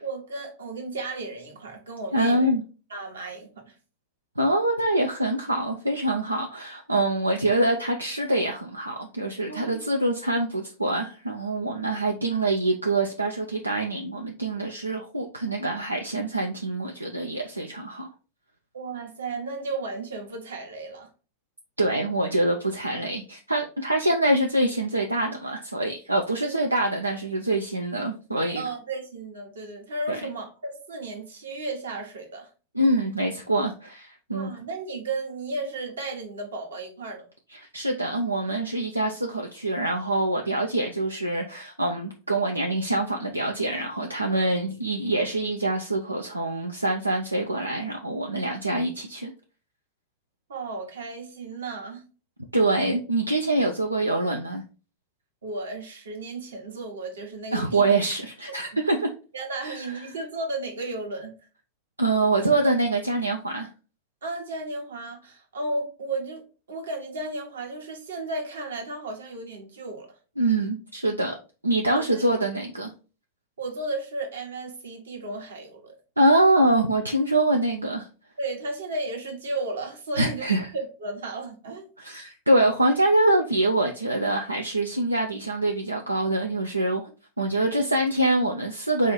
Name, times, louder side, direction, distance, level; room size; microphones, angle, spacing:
voice 1, 0.0-2.5 2.9-3.7 9.5-9.8 18.7-21.1 26.4-26.5 28.5-32.5 34.3-37.2 44.3-44.5 50.5-52.0 55.4-57.9 58.5-58.7 59.3-61.3 64.2-70.1 71.9-72.2 73.6-75.9 78.4-81.8, right 2 dB, 65° right, 1.2 m, -34 dB
voice 2, 2.1-2.6 4.4-18.1 21.8-28.6 30.1-30.2 32.7-34.5 37.5-49.3 52.5-54.6 57.5-59.1 59.6-59.9 62.0-63.7 70.4-71.3 71.6-72.9 76.2-78.1 80.2-80.7 82.0-87.1 87.4-89.1, right 2 dB, 85° right, 0.5 m, -25 dB
4.8 x 2.6 x 4.1 m
figure-of-eight pair, 90°, 0 cm